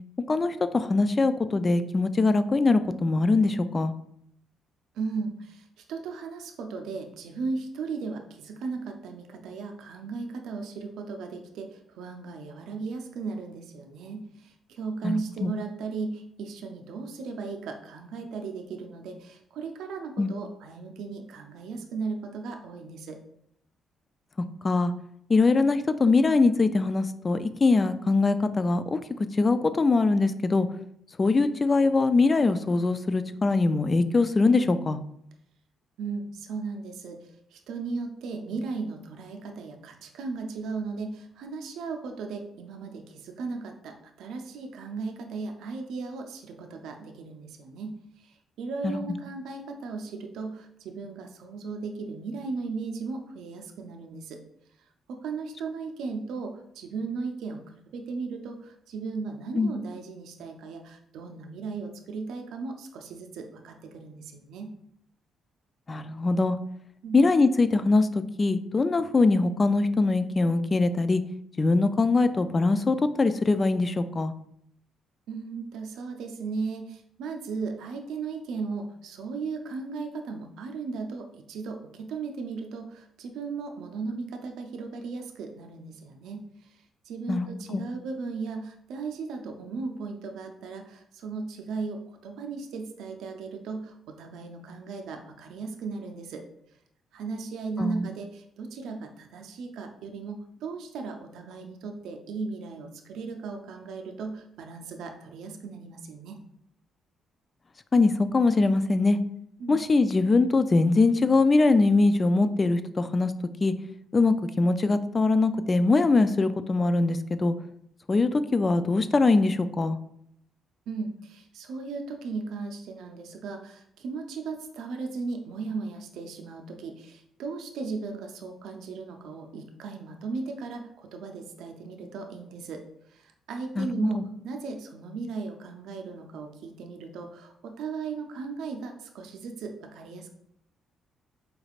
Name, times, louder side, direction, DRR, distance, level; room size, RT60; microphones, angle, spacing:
voice 1, 0.3-3.9 15.0-15.5 20.2-20.3 24.6-24.9 25.3-29.0 29.4-30.7 31.2-35.0 48.8-49.0 59.6-59.7 65.9-66.6 67.1-71.2 71.6-74.3 87.3-87.8 97.8-98.1 107.9-109.2 109.7-113.3 113.6-113.7 114.1-117.5 118.1-120.0 133.8-134.2, left 3 dB, 30° left, 11 dB, 0.3 m, -22 dB
voice 2, 4.9-23.2 36.0-54.4 55.1-57.6 57.9-64.7 67.0-67.2 75.3-96.4 97.1-106.4 109.6-109.8 120.9-132.8 133.1-140.3, right 4 dB, 80° right, 4 dB, 0.5 m, -36 dB
4.9 x 3.3 x 2.4 m, 0.72 s
cardioid pair, 90°, 0 cm